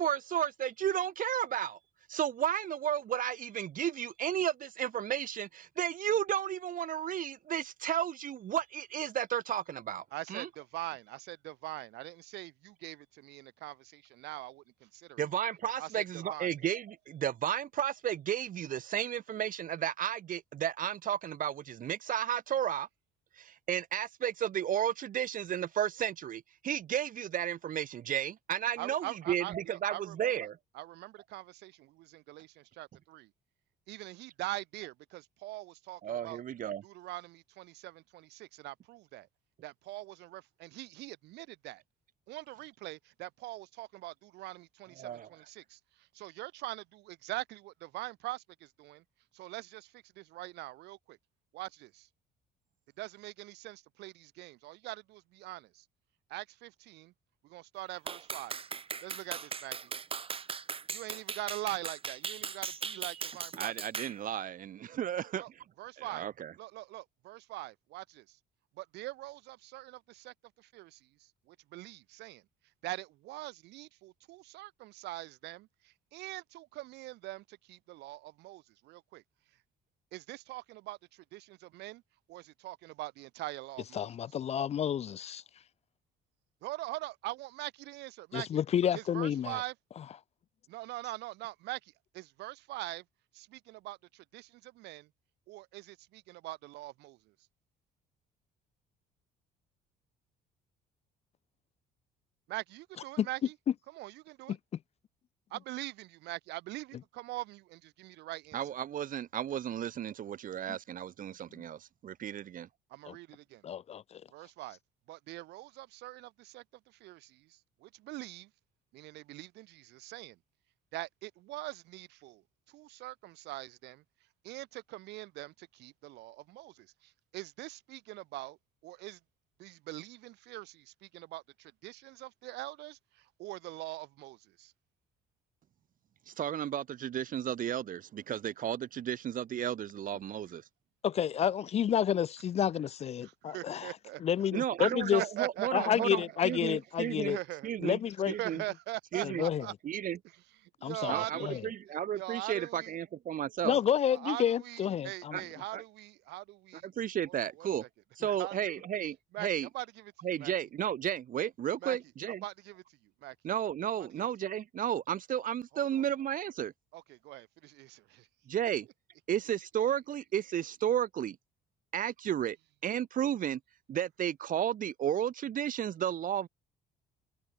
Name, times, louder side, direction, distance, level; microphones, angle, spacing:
voice 1, 0.0-1.8 2.1-10.0 10.3-10.5 15.2-22.9 23.4-30.6 36.0-36.8 45.0-45.3 63.6-65.5 66.0-66.5 108.5-112.7 136.3-140.6 144.5-147.4 147.6-148.0 148.3-148.6 149.1-149.5 149.8-150.2 151.1-153.8 155.3-155.4 155.7-155.8 156.8-157.9 158.2-159.7 160.2-162.4 163.4-166.7 168.5-168.9 169.3-171.4 171.9-172.6 172.8-173.6 173.9-176.5, right 10 dB, 55° right, 2.3 m, -33 dB
voice 2, 10.1-15.2 15.8-16.5 28.8-30.5 30.7-33.3 33.9-36.4 36.8-39.3 39.6-41.8 42.3-45.8 46.1-49.0 49.3-51.2 51.5-52.1 53.0-55.8 56.3-57.1 57.4-58.6 59.0-59.9 60.9-63.7 65.4-65.5 65.8-66.3 66.6-68.4 68.8-72.4 72.8-79.2 80.1-82.0 82.3-84.1 86.6-88.5 88.9-89.7 90.7-93.0 93.3-95.1 95.5-97.2 102.5-103.5 103.9-104.6 105.5-108.7 112.9-113.6 114.3-114.8 115.1-118.5 118.9-120.4 120.9-122.4 122.7-124.0 124.4-128.6 128.8-129.2 129.6-134.7 143.2-144.2 144.8-146.1 147.1-147.7 148.4-149.7 150.8-151.7 152.1-152.9 154.1-156.9 157.2-157.9 158.2-158.8 159.3-160.1 160.4-160.5 161.8-162.0 162.4-162.8 163.2-163.4 164.0-164.1 165.7-166.1 166.9-168.3, right 18 dB, 85° right, 3.7 m, -43 dB
Clapping, 58.1-64.2, right 6 dB, 35° right, 1.6 m, -39 dB
voice 3, 83.9-85.4 88.3-89.6 103.2-103.3 104.5-104.6 110.7-110.8 113.1-113.2 113.6-114.2 141.0-143.9 144.2-145.2 145.7-147.4 147.8-148.3 149.2-149.7 150.8-151.6 153.6-155.4, left 9 dB, 40° left, 0.5 m, -30 dB
cardioid pair, 110°, 17 cm